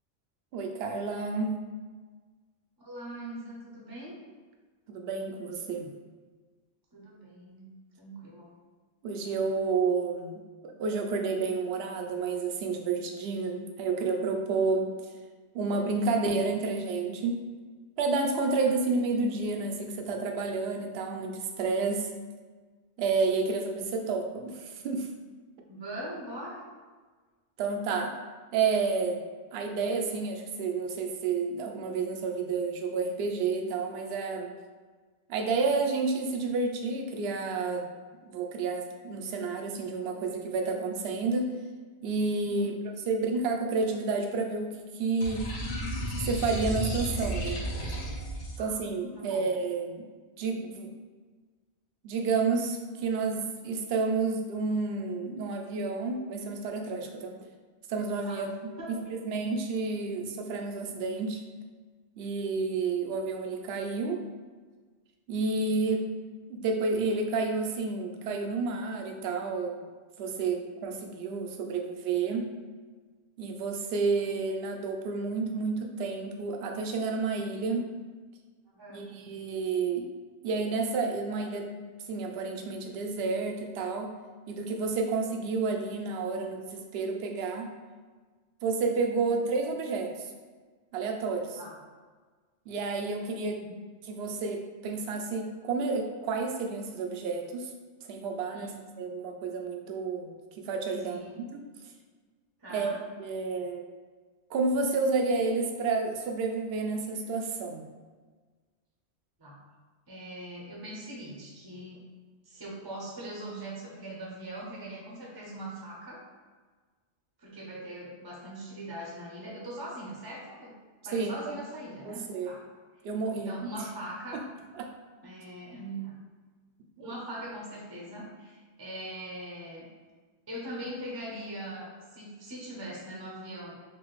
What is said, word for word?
Oi, Carla, Olá, Isa, tudo bem? tudo bem com você? Tudo bem, tranquilo. Hoje eu, hoje eu acordei bem humorada, mas assim, divertidinha. Aí eu queria propor uma brincadeira entre a gente, pra dar uma descontraída assim no meio do dia, né? Sei que você tá trabalhando e tal, muito estresse. É, e aí queria saber se você topa. Vamos, bora? Então tá. É, a ideia, assim, acho que você, não sei se você alguma vez na sua vida jogou R P G e tal, mas é. A ideia é a gente se divertir, criar, vou criar um cenário assim de uma coisa que vai estar acontecendo e para você brincar com a criatividade para ver o que, que, que você faria na situação, né? Então assim, Tá bom. é, di- digamos que nós estamos num, num avião, vai ser uma história trágica, tá? Estamos num Tá. avião, infelizmente sofremos um acidente e o avião ele caiu. E depois ele caiu assim, caiu no mar e tal. Você conseguiu sobreviver e você nadou por muito, muito tempo até chegar numa ilha. Aham. E, e aí nessa, uma ilha, sim, aparentemente deserta e tal. E do que você conseguiu ali na hora, no desespero, pegar, você pegou três objetos aleatórios. Tá. E aí eu queria que você pensasse como é- quais seriam esses objetos, sem roubar, né? Sem ser uma coisa muito que vai te ajudar Sim. muito. Tá. Como você usaria eles para sobreviver nessa situação? Tá. É, eu penso o seguinte, que se eu posso escolher os objetos que eu pegaria do avião, eu pegaria com certeza uma faca, porque vai ter bastante utilidade na ilha. Eu tô sozinha, certo? Eu estaria Sim, sozinha nessa ilha, né? Tá. você. Eu Então, morri. uma faca, é, uma faca com certeza. É, eu também pegaria, se, se tivesse, né, no avião.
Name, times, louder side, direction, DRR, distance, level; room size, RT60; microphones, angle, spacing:
voice 1, 0.5-1.6 4.9-5.9 9.0-15.1 15.5-17.4 18.0-22.1 23.0-25.1 27.6-28.1 28.5-29.2 29.5-34.5 35.3-37.9 38.2-41.5 42.0-45.4 46.2-47.6 48.6-50.1 50.4-50.9 52.0-57.3 57.9-58.5 58.9-61.4 62.2-64.2 65.3-66.1 66.5-69.8 70.2-72.5 73.4-77.9 78.9-80.1 80.4-84.1 84.5-87.7 88.6-90.3 90.9-91.6 92.7-93.6 94.0-97.7 98.1-98.7 99.0-101.2 101.5-101.6 102.7-103.9 104.5-107.8 121.1-121.6 122.1-122.5 123.0-123.5 124.8-124.9 127.0-127.1, right 4 dB, 65° right, 3 dB, 0.7 m, -30 dB
voice 2, 2.8-4.2 6.9-7.7 8.0-8.5 18.6-18.7 25.7-26.6 42.4-42.7 48.6-48.8 49.2-49.5 58.2-58.5 58.8-59.1 78.7-79.1 91.6-91.8 93.6-93.8 98.4-98.8 101.0-101.4 102.6-103.0 109.4-109.6 110.1-112.0 112.4-116.2 117.4-120.7 121.0-122.7 123.0-124.4 125.2-126.2 127.0-129.9 130.5-133.8, right 1 dB, 25° right, -3 dB, 0.6 m, -41 dB
sound 1, 45.2-48.6, equal, 75° left, 1.1 m, -33 dB
4.1 x 2.6 x 3.1 m, 1.4 s
omnidirectional pair, 1.2 m